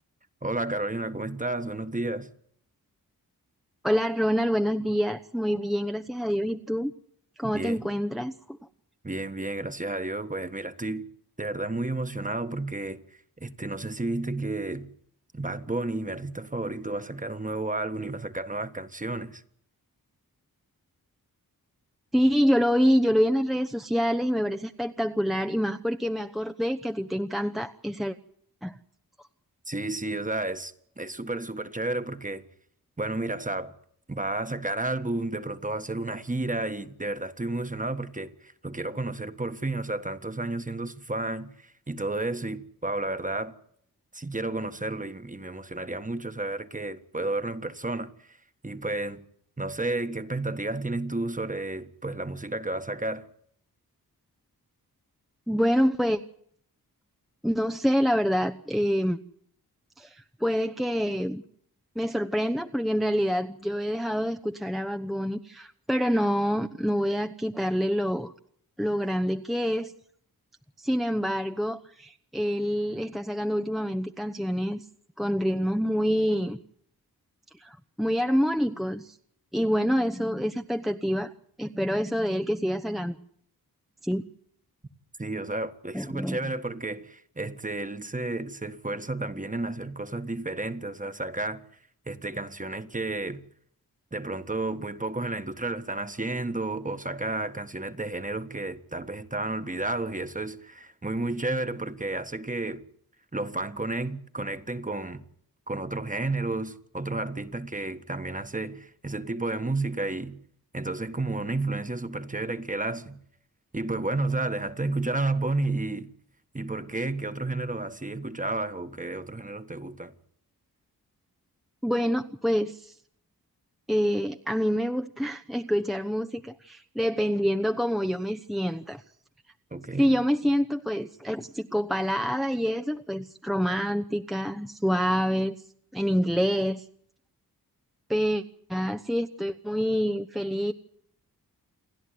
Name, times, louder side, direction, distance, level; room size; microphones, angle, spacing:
voice 1, 0.4-2.3 7.4-7.8 9.0-11.1 11.4-13.0 13.4-14.9 15.3-19.4 29.6-32.4 33.0-33.7 34.1-43.5 44.1-48.4 48.6-49.2 49.6-53.3 85.2-91.6 92.1-93.4 94.1-102.8 103.3-105.2 105.7-110.4 110.7-113.2 113.7-116.1 116.5-120.1 129.7-130.2, right 2 dB, 20° right, 1.6 m, -32 dB
voice 2, 3.8-6.9 7.4-8.6 22.1-28.2 28.6-28.7 55.5-56.2 57.4-59.2 60.0-61.4 62.0-68.3 68.8-69.9 70.8-74.8 75.2-76.6 77.5-79.2 79.5-81.3 81.6-83.2 84.0-84.2 85.9-86.4 121.8-122.9 123.9-129.0 130.0-135.5 135.9-136.9 138.1-138.4 138.7-140.7, equal, ahead, 0.9 m, -26 dB
28.5 x 11.0 x 9.5 m
cardioid pair, 55°, 37 cm